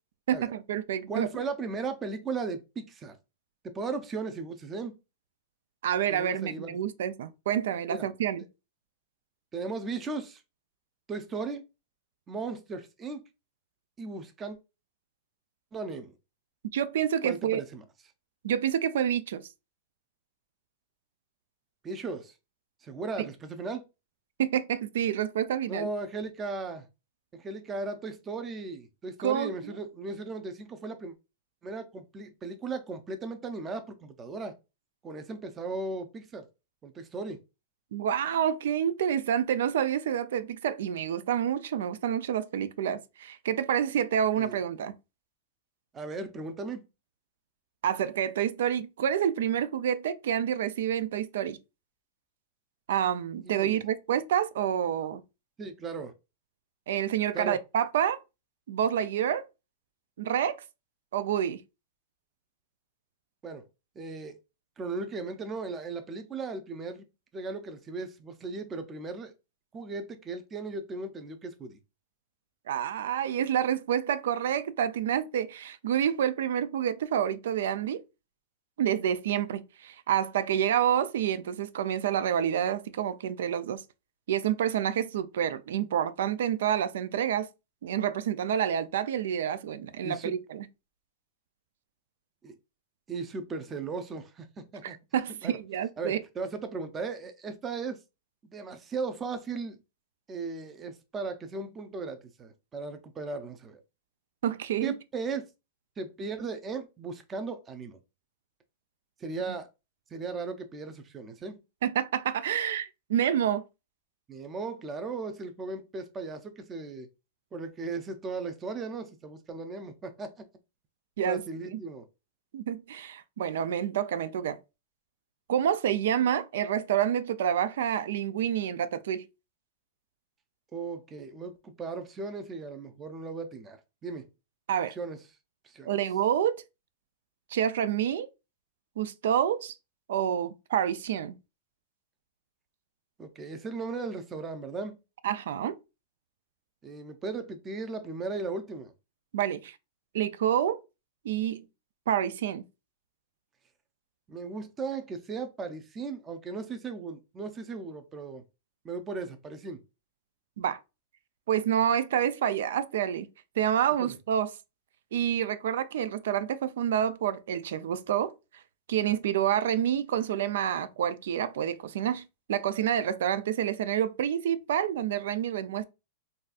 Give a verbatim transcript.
Perfecto. ¿Cuál fue la primera película de Pixar? Te puedo dar opciones si gustes, ¿eh? A ver, a ver, me, me gusta eso. Cuéntame las Mira, opciones. Tenemos Bichos, Toy Story, Monsters incorporated y Buscando a Nemo. Yo pienso que ¿Cuál te fue. parece más? Yo pienso que fue Bichos. Bichos, ¿segura? Sí. ¿Respuesta final? Sí, respuesta final. No, Angélica. Angélica, era Toy Story. Toy Story en mil novecientos noventa y cinco fue la primera compli- película completamente animada por computadora. Con esa empezó Pixar, con Toy Story. Wow, qué interesante. No sabía ese dato de Pixar y me gusta mucho, me gustan mucho las películas. ¿Qué te parece si te hago una Sí. pregunta A ver, pregúntame. acerca de Toy Story? ¿Cuál es el primer juguete que Andy recibe en Toy Story? Am, ¿te doy Híjole. respuestas o Sí, claro. el señor cara de Claro. papa, Buzz Lightyear, Rex o Woody? Bueno, eh, cronológicamente no. En la, en la película, el primer regalo que recibe es Buzz Lightyear, pero el primer juguete que él tiene, yo tengo entendido que es Woody. Ay, es la respuesta correcta, atinaste. Woody fue el primer juguete favorito de Andy desde siempre, hasta que llega Buzz y entonces comienza la rivalidad así como que entre los dos. Y es un personaje súper importante en todas las entregas, en representando la lealtad y el liderazgo en la, en Y, la su- película. y, y súper celoso. Bueno, Sí, ya a ver, sé. te voy a hacer otra pregunta, ¿eh? E- Esta es demasiado fácil. eh, es para que sea un punto gratis, a ver, para recuperarnos. A ver. ¿Qué Ok. pez se pierde en Buscando a Nemo? Sería, sería raro que pidieras opciones, ¿eh? Nemo. Nemo, claro, es el joven pez payaso que se, por el que es toda la historia, ¿no? Se está buscando a Nemo. Ya sé. Facilísimo. Bueno, me toca, me toca. ¿Cómo se llama el restaurante donde trabaja Linguini en Ratatouille? Ok, voy a ocupar opciones y a lo mejor no la voy a atinar. Dime, A ver, opciones, Le opciones. Goût, Chef Remy, Gusteau's o Parisien. Ok, es el nombre del restaurante, ¿verdad? Ajá, Eh, ¿me puedes repetir la primera y la última? vale. Le Goût y Parisien. Me gusta que sea Parisien, aunque no estoy seguro, no estoy seguro, pero me voy por esa, Parisien. Va. Pues no, esta vez fallaste, Ale. Se llamaba Híjole. Gusteau's. Y recuerda que el restaurante fue fundado por el chef Gusteau, quien inspiró a Remy con su lema "Cualquiera puede cocinar". La cocina del restaurante es el escenario principal donde Remy demuestra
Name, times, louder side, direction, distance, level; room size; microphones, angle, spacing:
voice 1, 0.3-1.3 5.8-8.4 16.7-17.6 18.4-19.4 23.2-23.3 24.4-25.9 29.2-29.7 37.9-44.9 47.8-51.6 52.9-55.2 56.9-58.2 58.7-59.4 60.2-60.6 61.1-61.6 72.7-78.0 78.8-83.8 84.3-87.5 87.8-90.7 94.8-96.2 104.4-105.0 109.5-109.6 111.8-113.6 121.2-121.4 121.7-121.8 122.5-124.6 125.5-129.2 134.7-135.0 135.9-136.6 137.5-138.3 139.0-139.7 140.1-141.4 145.2-145.8 149.3-149.8 150.1-150.8 151.2-151.6 152.1-152.6 160.6-160.8 161.5-163.3 163.6-164.5 165.1-168.3 168.9-175.8, right 9 dB, 75° right, 0.3 m, -28 dB
voice 2, 1.1-3.2 3.7-5.0 6.1-6.8 7.9-8.1 9.5-10.4 11.1-11.6 12.3-13.2 14.0-14.6 15.7-16.1 17.2-17.8 21.8-22.3 22.8-23.8 25.7-26.8 27.3-31.1 31.6-34.6 35.0-36.5 36.8-37.4 44.4-44.5 45.9-46.8 53.4-53.8 55.6-56.1 57.3-57.6 63.4-63.6 64.0-64.4 64.8-67.0 67.3-69.3 69.7-71.8 90.0-90.3 92.4-92.5 93.1-95.0 95.4-95.6 96.0-98.0 98.4-99.8 100.3-103.8 104.8-105.5 106.0-108.0 109.2-109.7 110.1-111.6 114.3-117.1 117.5-120.3 121.3-122.1 130.7-134.3 135.0-135.2 135.6-135.9 143.2-145.0 146.8-148.9 154.3-158.4 158.8-159.8 164.0-164.1, right 4 dB, 20° right, 0.5 m, -37 dB
3.9 x 2.4 x 2.4 m
hypercardioid pair, 140°, 0 cm